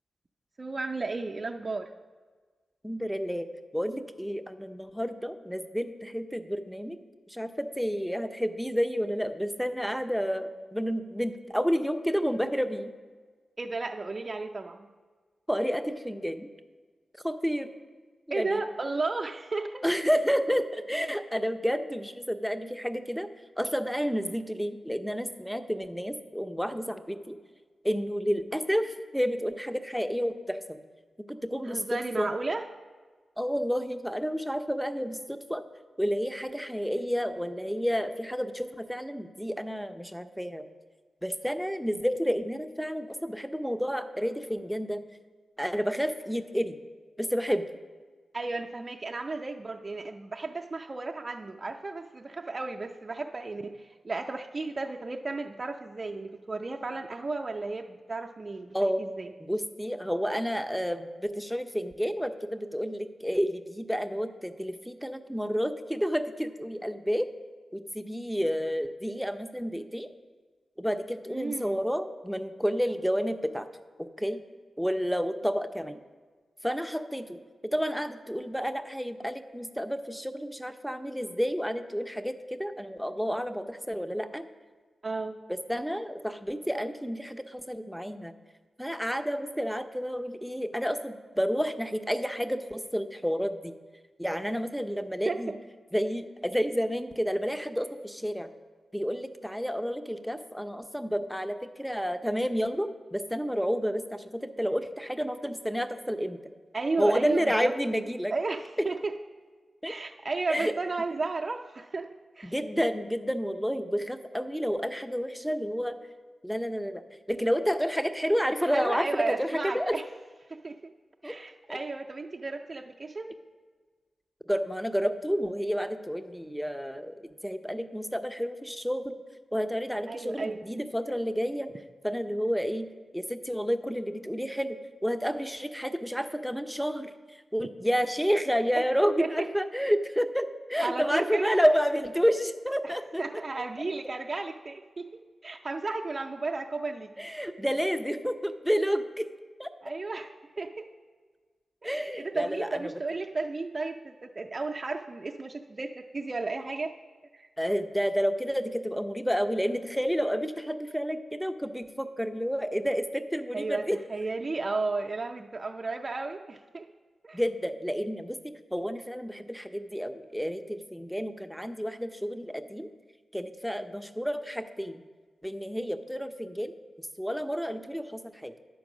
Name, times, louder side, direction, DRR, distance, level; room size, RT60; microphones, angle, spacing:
voice 1, 0.6-1.9 13.6-14.9 18.3-19.8 31.6-32.7 48.3-59.3 71.3-71.8 85.0-85.4 95.3-95.6 106.7-107.7 108.3-109.1 109.8-112.1 112.4-112.5 118.7-120.0 120.5-120.8 121.2-123.3 130.1-130.6 139.2-139.3 140.8-141.6 142.8-142.9 143.2-145.1 145.4-147.1 149.8-150.9 151.8-156.9 157.3-157.5 163.5-166.8 167.2-167.4 173.7-174.0, right 3 dB, 40° right, 3 dB, 0.4 m, -33 dB
voice 2, 2.8-3.5 3.7-7.0 7.3-12.9 15.5-16.5 17.2-17.7 18.3-18.6 19.8-23.3 23.6-27.4 27.8-30.8 31.3-32.3 33.4-35.6 36.0-40.6 41.2-45.0 45.6-46.7 47.2-47.6 58.7-59.0 59.4-67.3 67.7-70.1 70.8-73.7 74.0-74.4 74.8-76.0 76.6-84.4 85.5-88.3 88.8-93.7 94.2-95.5 95.9-98.5 98.9-106.4 107.0-108.3 109.8-109.9 110.5-110.7 112.4-116.0 116.4-117.0 117.3-120.0 121.2-121.3 121.7-121.8 124.5-127.2 127.4-129.1 129.5-131.7 132.0-137.1 137.5-143.2 147.2-149.3 149.6-149.7 151.8-152.8 157.6-164.0 167.3-168.4 168.7-172.9 173.3-175.0 175.4-176.7 177.2-178.5, equal, ahead, 9 dB, 0.6 m, -30 dB
10.5 x 4.6 x 6.1 m, 1.4 s
cardioid pair, 55°, 0 cm